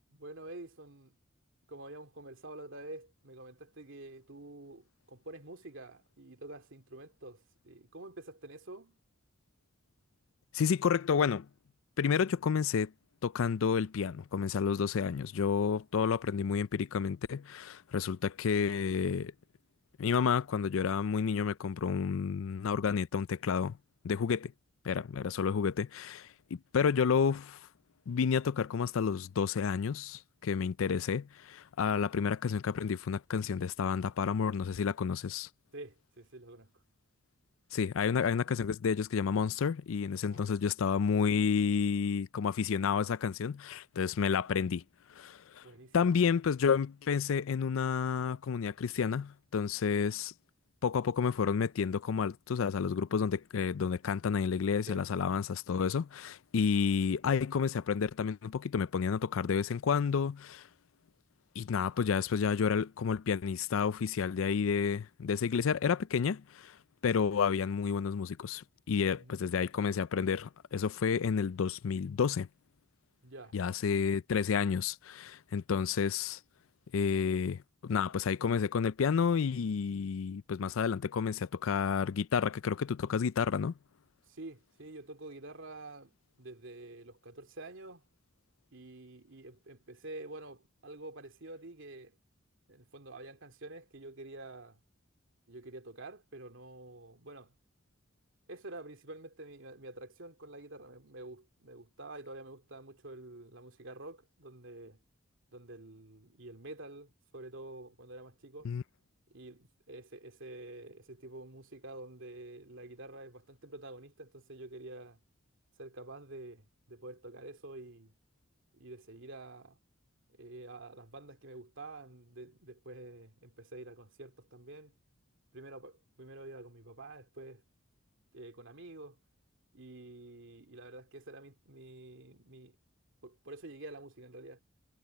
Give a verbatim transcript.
Bueno, Edison, como habíamos conversado la otra vez, me comentaste que tú compones música y tocas instrumentos. Eh, ¿Cómo empezaste en eso? Sí, sí, correcto. Bueno, primero yo comencé tocando el piano, comencé a los doce años. Yo todo lo aprendí muy empíricamente. Resulta que mi mamá, cuando yo era muy niño, me compró un- una organeta, un teclado de juguete. Era, era solo de juguete. Y- pero yo lo f- vine a tocar como hasta los doce años que me interesé. Ah, la primera canción que aprendí fue una canción de esta banda Paramore, no sé si la conoces. Sí, sí, sí, lo conozco. Sí, hay una, hay una canción que es de ellos que se llama Monster y en ese entonces yo estaba muy como aficionado a esa canción, entonces me la aprendí. Buenísima. También pues yo empecé en una comunidad cristiana, entonces poco a poco me fueron metiendo como al, tú sabes, a los grupos donde, eh, donde cantan ahí en la iglesia, Sí, las alabanzas, todo eso. Y ahí comencé a aprender también un poquito, me ponían a tocar de vez en cuando. Y nada, pues ya después ya yo era el- como el pianista oficial de ahí de, de esa iglesia. Era pequeña, pero habían muy buenos músicos. Y eh, pues desde ahí comencé a aprender. Eso fue en el dos mil doce, ya. ya hace trece años. Entonces, eh, nada, pues ahí comencé con el piano y pues más adelante comencé a tocar guitarra, que creo que tú tocas guitarra, ¿no? Sí, sí, yo toco guitarra desde los catorce años y, y em- empecé, bueno, algo parecido a ti, que en el fondo habían canciones que yo quería, yo quería tocar, pero no, bueno, eso era principalmente mi, mi atracción con la guitarra. Me, me gus- me gustaba y todavía me gusta mucho el- la música rock, donde, donde el, y el metal, sobre todo cuando era más chico. Mm. Y ese, ese, ese tipo de música donde la guitarra es bastante protagonista, entonces yo quería ser capaz de, de poder tocar eso y, y de seguir a, eh, a las bandas que me gustaban. De- después empecé a ir a conciertos también. Primero, primero iba con mi papá, después eh, con amigos. Y, y la verdad es que esa era mi, mi, mi- por, por eso llegué a la música en realidad.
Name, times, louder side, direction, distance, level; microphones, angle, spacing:
voice 1, 0.1-1.2 1.7-9.0 35.7-36.8 40.3-40.5 45.6-46.1 54.9-55.1 69.2-69.7 73.2-73.6 84.3-86.1 86.4-88.1 88.7-92.2 92.7-94.8 95.5-97.5 98.5-105.0 105.5-108.7 109.3-115.2 115.8-118.1 118.7-119.8 120.3-124.9 125.5-127.6 128.3-129.2 129.7-132.8 133.2-134.6, right 2 dB, 70° right, 2.5 m, -48 dB
voice 2, 10.5-11.5 12.0-12.9 13.2-19.3 20.0-23.8 24.0-24.5 24.8-27.6 28.1-35.5 37.7-44.8 45.2-45.7 45.9-50.3 50.8-60.7 61.6-66.7 67.0-72.5 73.5-76.4 76.9-83.7 108.6-108.8, left 6 dB, 80° left, 0.4 m, -30 dB
head